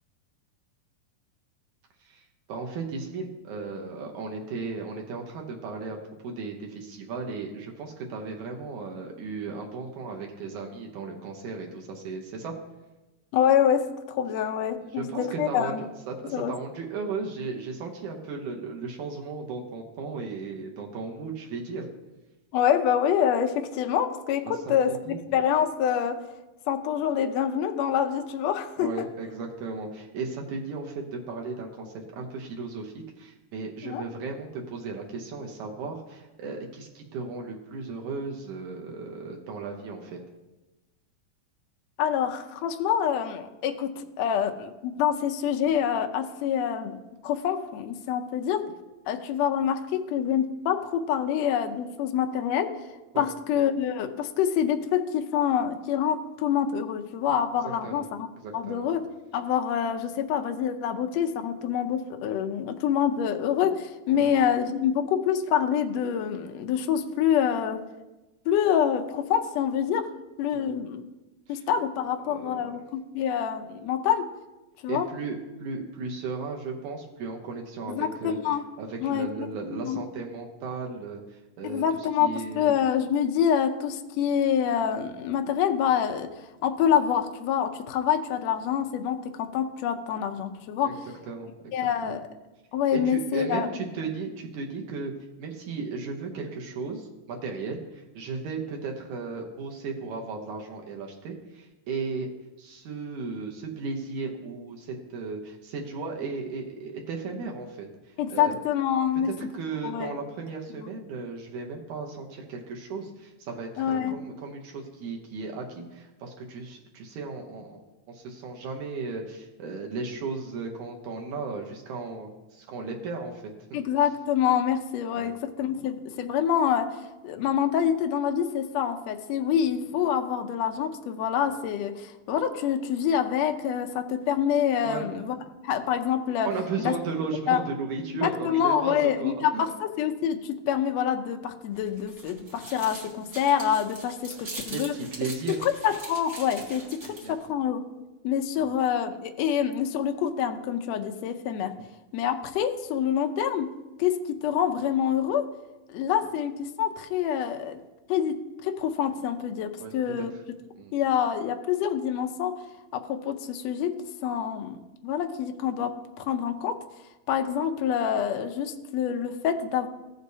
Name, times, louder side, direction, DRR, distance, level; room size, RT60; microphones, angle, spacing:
voice 1, 2.0-6.0 6.2-12.5 14.9-21.9 24.5-24.6 24.9-25.2 28.8-40.2 53.1-53.3 57.8-58.1 58.4-58.9 64.1-64.3 70.5-70.7 71.5-71.6 72.3-72.7 74.9-78.4 78.8-81.8 82.2-82.7 90.8-90.9 91.3-91.5 92.0-92.2 92.9-95.1 95.4-102.3 102.6-108.5 109.3-117.8 118.1-123.5 125.2-125.4 134.8-135.1 136.4-139.6 144.3-144.4 144.7-145.6 147.0-147.3 148.6-148.7 159.8-160.3 160.8-161.0, right 4 dB, 70° right, 1 dB, 2.1 m, -35 dB
voice 2, 13.3-15.9 16.3-16.6 22.5-26.3 26.7-29.0 33.8-34.0 42.0-48.6 49.1-52.7 53.2-58.3 58.5-59.1 59.3-67.8 68.4-70.1 70.4-71.0 71.5-74.2 74.8-75.1 77.8-78.6 79.0-79.3 79.7-80.0 81.6-86.3 86.6-91.0 91.7-92.3 92.7-93.7 108.2-109.5 109.8-110.1 110.8-110.9 113.8-114.2 123.7-135.4 135.6-136.5 136.8-136.9 137.5-137.6 138.1-144.9 145.6-146.9 147.3-147.8 148.2-151.7 152.1-153.7 154.0-155.5 155.9-157.8 158.1-160.3 160.9-162.5 162.9-163.9 164.2-166.8 167.3-169.9, left 9 dB, 85° left, 5 dB, 1.5 m, -26 dB
sound 1, 141.7-147.4, right 2 dB, 50° right, 0.9 m, -42 dB
15.5 x 6.5 x 2.7 m, 1.1 s
omnidirectional pair, 3.8 m